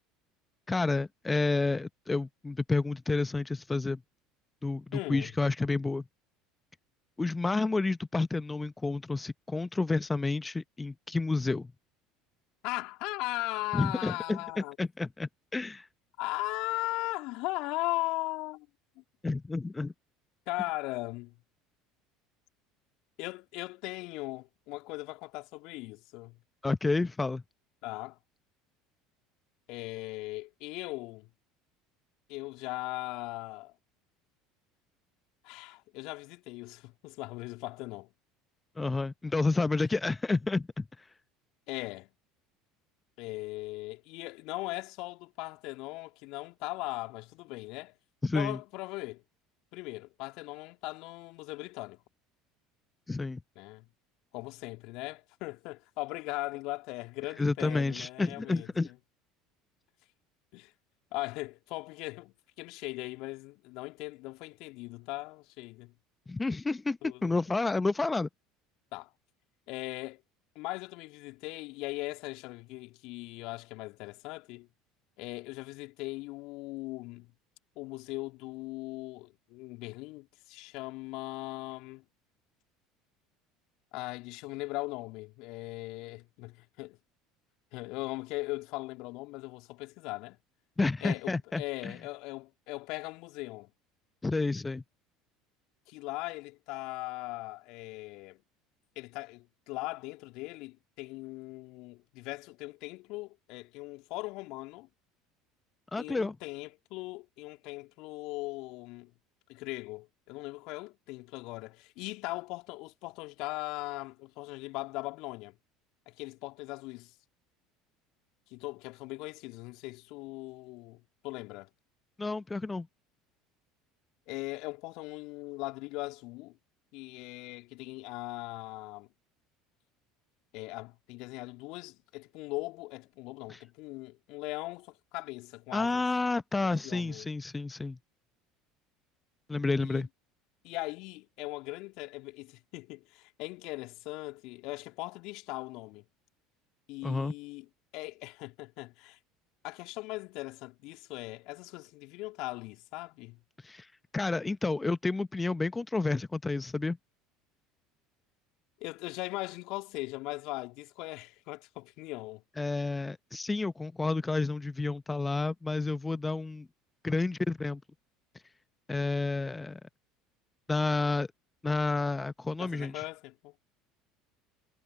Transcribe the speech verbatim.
Cara, é, é uma pergunta interessante a se fazer do, do quiz, Hum, que eu acho que é bem boa. Os mármores do Partenon encontram-se controversamente em que museu? Ah, ah, ah, ah. Cara, eu, eu tenho uma coisa pra contar sobre isso, Ok, fala. tá? É, eu, eu já, eu já visitei os, os mármores do Partenon. Aham. Então você sabe onde é que é. É, é, e não é só o do Partenon que não tá lá, mas tudo bem, né? Sim, Prova, prova aí. Primeiro, Partenon não tá no Museu Britânico, sim. né? Como sempre, né? Obrigado, Inglaterra. Grande império, Exatamente. né? Realmente. Ah, foi um pequeno, pequeno shade aí, mas não, entendo, não foi entendido, tá? O shade. Não Tudo. fala, não fala nada. Tá. É, mas eu também visitei, e aí essa é a história que, que eu acho que é mais interessante. É, eu já visitei o, o museu do, em Berlim, que se chama. Ai, deixa eu me lembrar o nome. É, eu amo que eu falo lembrar o nome, mas eu vou só pesquisar, né? É, o- é, é, é o, é o Pergamon Museum. Sei, sei. Que lá ele tá. é, ele tá. Lá dentro dele tem um diverso. Tem um templo. é, tem um fórum romano Ah, e que um legal. templo. E um templo hum, grego. Eu não lembro qual é o templo agora. E tá o portão, os portões da. Os portões de Ba- da Babilônia. Aqueles portões azuis. Que, to- que são bem conhecidos. Não sei se tu, tu lembra. Não, pior que não. É, é um portão em ladrilho azul que, é, que tem a, é, a- tem desenhado duas. É tipo um lobo. É tipo um lobo, não. Tipo um, um leão, só que com cabeça, com asas. Ah, tá. Cabeça de Sim, homem. sim, sim, sim. Lembrei, lembrei. E aí é uma grande. inte- É, esse- é interessante. Eu acho que é Porta de Estar o nome. Aham. E é, a questão mais interessante disso é essas coisas que deveriam estar ali, sabe? Cara, então, eu tenho uma opinião bem controversa quanto a isso, sabia? Eu, eu já imagino qual seja, mas vai, diz qual é, qual é a tua opinião. É, sim, eu concordo que elas não deviam estar lá, mas eu vou dar um grande exemplo. É, na, na, qual é o nome, Mas até qual é gente? o exemplo?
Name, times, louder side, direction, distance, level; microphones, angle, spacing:
voice 1, 0.7-4.0 4.6-6.0 7.2-11.7 13.7-15.9 19.2-19.9 26.6-27.4 38.8-41.1 48.2-48.6 53.1-53.4 57.4-58.9 66.3-68.3 90.8-91.9 94.2-94.8 105.9-106.3 122.2-122.9 133.5-133.6 135.7-138.0 139.5-140.1 147.0-147.3 153.6-157.0 162.6-166.7 167.0-167.8 168.9-169.8 170.7-171.3 171.6-173.0, left 3 dB, 15° left, 1.0 m, -30 dB
voice 2, 4.9-5.3 12.6-14.8 16.2-18.7 19.0-19.1 20.5-21.4 23.2-26.4 27.8-28.2 29.7-31.3 32.3-33.7 35.4-38.1 41.7-42.1 43.2-47.9 48.3-49.2 49.7-52.0 53.6-53.9 54.3-59.0 60.5-60.7 61.1-65.9 67.0-67.3 68.9-69.1 69.7-70.2 70.5-74.7 75.2-77.3 77.8-82.0 83.9-87.0 87.7-90.4 91.0-93.7 95.9-98.4 99.0-104.9 106.0-109.1 109.5-115.6 116.1-117.1 118.5-121.7 124.3-126.6 126.9-129.1 130.5-136.1 136.8-137.3 139.8-140.0 140.6-146.0 146.9-147.7 147.9-149.2 149.6-153.4 158.8-162.4 172.6-173.5, left 22 dB, 60° left, 2.4 m, -39 dB
figure-of-eight pair, 70°, 0 cm